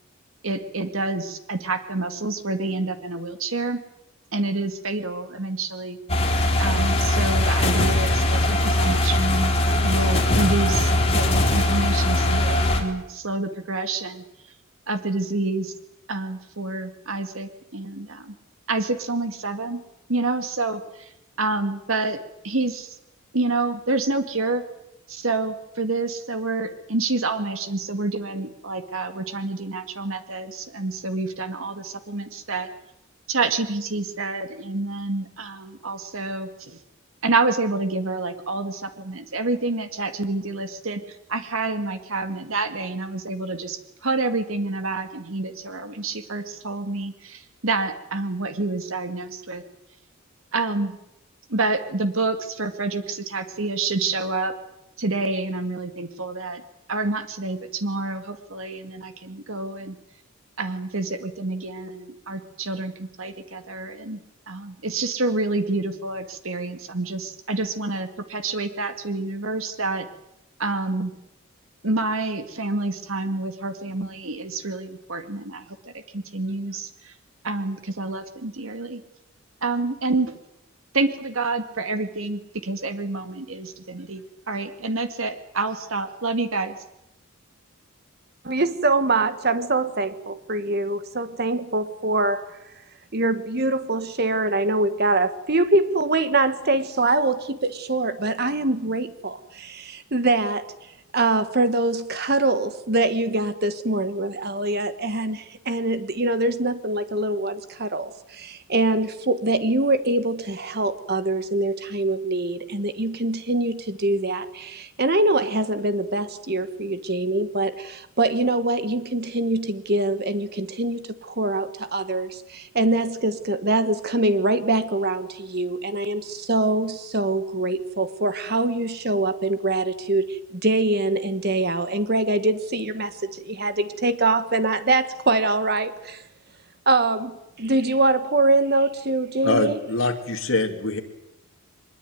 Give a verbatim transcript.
it, it does attack the muscles where they end up in a wheelchair, and it is fatal eventually. Um, so the idea is that with this injection will reduce the inflammation and slow the progression of the disease uh, for Isaac. And um, Isaac's only seven, you know, so, um, but he's, you know, there's no cure. So for this, so we're, and she's all nations, so we're doing like, uh, we're trying to do natural methods. And so we've done all the supplements that ChatGPT said, and then um, also, and I was able to give her like all the supplements, everything that ChatGPT listed, I had in my cabinet that day, and I was able to just put everything in a bag and hand it to her when she first told me that um, what he was diagnosed with. Um, but the books for Friedreich's ataxia should show up today, and I'm really thankful that, or not today, but tomorrow, hopefully, and then I can go and um, visit with them again, and our children can play together, and um, it's just a really beautiful experience. I'm just, I just want to perpetuate that to the universe, that um, my family's time with her family is really important, and I hope that it continues um, because I love them dearly. Um, and thankful to God for everything, because every moment is divinity. All right, and that's it. I'll stop. Love you guys. Love you so much. I'm so thankful for you. So thankful for your beautiful share. And I know we've got a few people waiting on stage, so I will keep it short. But I am grateful that uh, for those cuddles that you got this morning with Elliot. And, and it, you know, there's nothing like a little one's cuddles. And for, that you were able to help others in their time of need, and that you continue to do that. And I know it hasn't been the best year for you, Jamie, but but you know what? You continue to give, and you continue to pour out to others, and that's just, that is coming right back around to you. And I am so, so grateful for how you show up in gratitude day in and day out. And Greg, I did see your message that you had to take off, and I, that's quite all right. Um, Did you want to pour in, though, to Jamie? Uh, like you said, we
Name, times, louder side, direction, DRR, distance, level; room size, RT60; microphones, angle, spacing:
voice 1, 0.4-3.8 4.3-6.0 6.6-9.5 9.8-14.2 14.9-15.7 16.1-18.3 18.7-19.8 20.1-20.8 21.4-22.2 22.4-23.0 23.3-24.6 25.1-32.7 33.3-36.8 37.2-41.0 41.3-49.6 50.5-51.0 51.5-54.5 55.0-56.6 56.9-60.0 60.6-64.2 64.5-70.1 70.6-71.1 71.8-75.7 76.1-77.1 77.4-79.0 79.6-80.4 80.9-86.8, right 3 dB, 75° right, 8 dB, 2.2 m, -28 dB
sound 1, 6.1-12.8, left 1 dB, 30° left, 3.7 m, -20 dB
voice 2, 88.5-92.4 93.1-100.6 101.1-136.2 136.9-139.8, right 2 dB, 50° right, 12 dB, 1.4 m, -23 dB
voice 3, 139.4-141.0, left 2 dB, 70° left, 5 dB, 2.7 m, -23 dB
23.0 x 20.5 x 9.5 m, 0.86 s
head